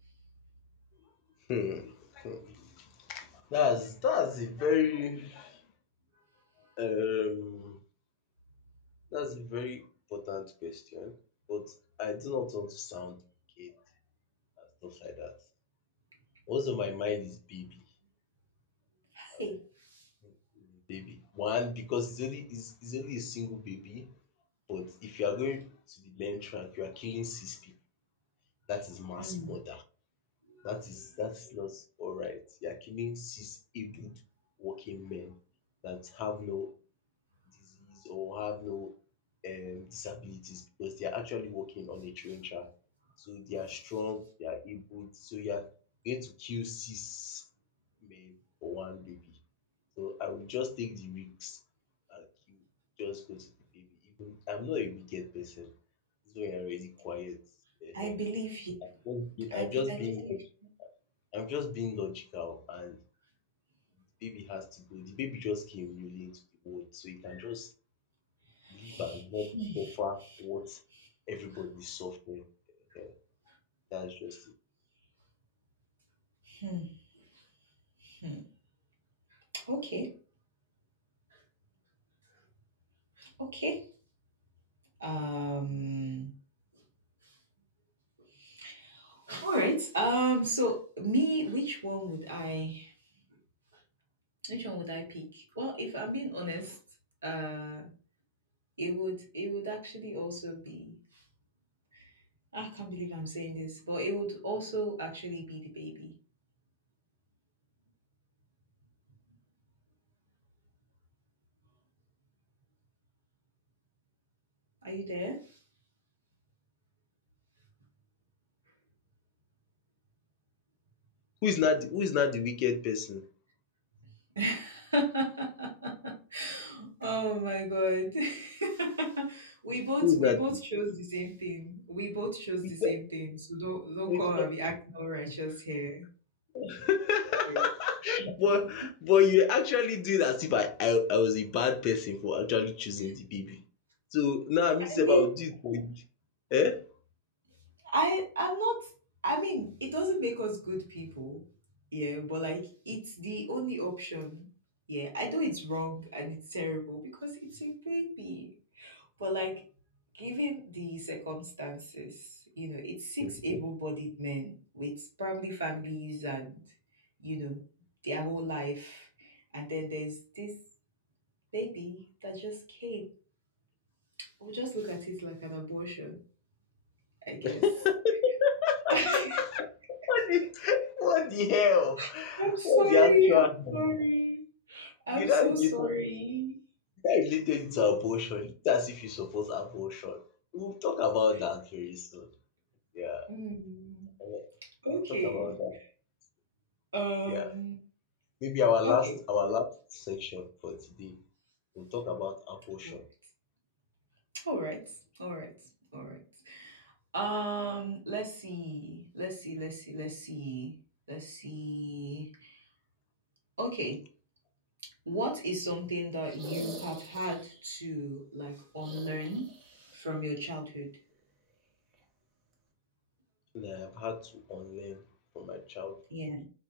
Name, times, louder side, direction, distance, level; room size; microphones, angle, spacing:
voice 1, 1.5-5.5 6.8-7.8 9.1-11.1 11.5-11.6 12.0-13.2 13.6-13.7 14.8-15.3 16.5-17.7 19.3-19.4 20.9-24.1 24.7-27.7 28.7-29.8 30.6-34.1 34.6-35.3 35.8-36.7 37.9-38.9 39.4-42.7 43.3-45.7 46.0-47.4 48.0-48.3 48.6-49.2 50.0-51.6 52.1-52.2 53.0-53.5 53.8-53.9 54.2-55.7 56.3-57.4 57.8-58.1 59.1-60.4 60.8-60.9 61.3-63.0 64.2-64.6 64.9-66.3 66.7-67.7 68.7-70.8 71.3-72.4 72.9-73.1 73.9-74.4 121.4-123.2 130.0-130.6 132.8-132.9 134.1-134.5 136.5-143.6 144.1-145.9 146.5-146.8 163.2-163.6 177.4-179.7 180.1-183.5 183.7-183.8 185.2-186.1 187.0-190.2 190.5-192.3 192.9-193.3 194.2-194.4 195.2-195.8 197.3-197.5 198.4-199.7 199.9-201.2 201.8-203.0 223.5-225.0 225.4-225.9, left 7 dB, 40° left, 0.4 m, -31 dB
voice 2, 19.1-20.0 29.2-29.6 42.2-42.4 57.9-58.7 59.5-60.3 68.6-70.0 70.2-70.3 70.9-71.1 71.5-71.6 74.3-74.4 76.5-76.9 78.0-78.4 79.5-80.1 83.2-83.8 85.0-86.3 88.3-92.9 94.4-96.8 97.2-97.9 98.8-101.0 101.9-102.1 102.5-106.1 114.8-115.6 124.4-136.1 137.5-137.7 138.2-138.3 144.9-145.3 147.8-148.9 149.2-151.4 151.9-154.5 154.9-159.6 160.2-166.6 167.2-167.6 168.0-170.6 171.5-173.1 174.2-176.2 177.3-177.6 178.9-179.4 182.0-182.1 182.4-183.4 183.7-184.4 184.7-186.6 187.7-187.9 193.3-194.1 194.8-195.5 196.9-197.7 198.8-199.2 199.4-199.6 202.8-203.0 204.3-204.8 205.2-205.5 205.9-206.2 206.5-210.7 211.1-212.6 213.6-214.0 215.1-220.9 226.1-226.5, equal, 75° right, 0.8 m, -34 dB
sound 1, 216.2-217.6 218.7-219.9 220.2-220.3 221.9-222.0, right 2 dB, 35° right, 0.6 m, -45 dB
2.4 x 2.1 x 2.4 m
figure-of-eight pair, 90°, 0 cm